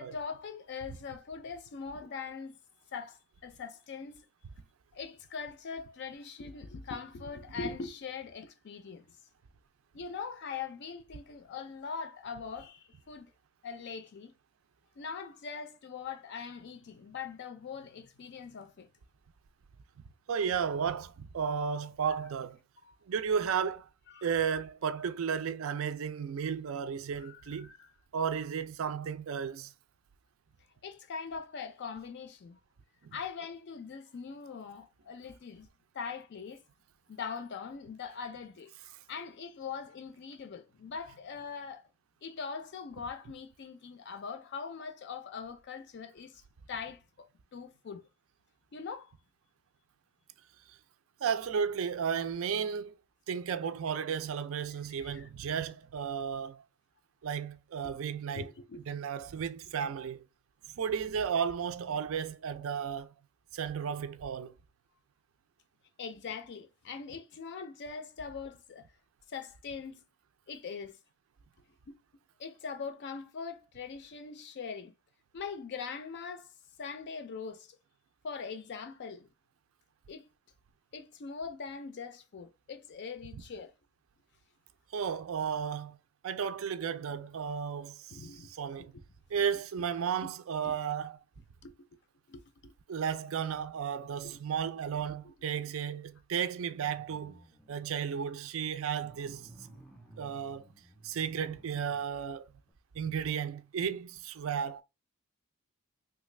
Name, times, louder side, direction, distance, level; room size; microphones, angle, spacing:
voice 1, 0.0-2.5 2.9-4.2 4.9-9.0 9.9-13.3 13.6-14.3 15.0-18.9 22.8-22.9 24.1-24.5 27.2-27.9 30.8-32.6 33.1-35.7 35.9-36.6 37.1-38.7 39.1-41.9 42.2-46.4 46.7-48.0 48.7-49.1 54.9-55.3 57.8-57.9 58.3-58.9 66.0-68.9 69.3-70.0 70.5-71.0 71.9-72.0 72.4-74.9 75.3-76.5 76.8-77.7 78.2-79.3 80.1-80.3 80.9-83.7 88.1-88.5 88.8-88.9 90.6-90.7 91.6-91.7 92.3-92.7 94.2-94.4 95.2-95.3, left 5 dB, 50° left, 0.4 m, -42 dB
voice 2, 20.3-22.6 23.1-23.9 24.2-27.7 28.1-29.7 51.2-52.9 53.3-56.6 57.2-58.5 58.9-60.2 60.7-63.1 63.5-64.5 84.9-86.0 86.2-88.9 89.3-91.2 92.9-97.4 97.7-99.5 100.2-100.6 101.0-102.4 102.9-104.8, right 7 dB, 65° right, 0.4 m, -33 dB
sound 1, 96.8-98.0 98.9-102.1 102.7-102.8, right 1 dB, 5° left, 0.6 m, -56 dB
3.2 x 2.3 x 3.2 m
head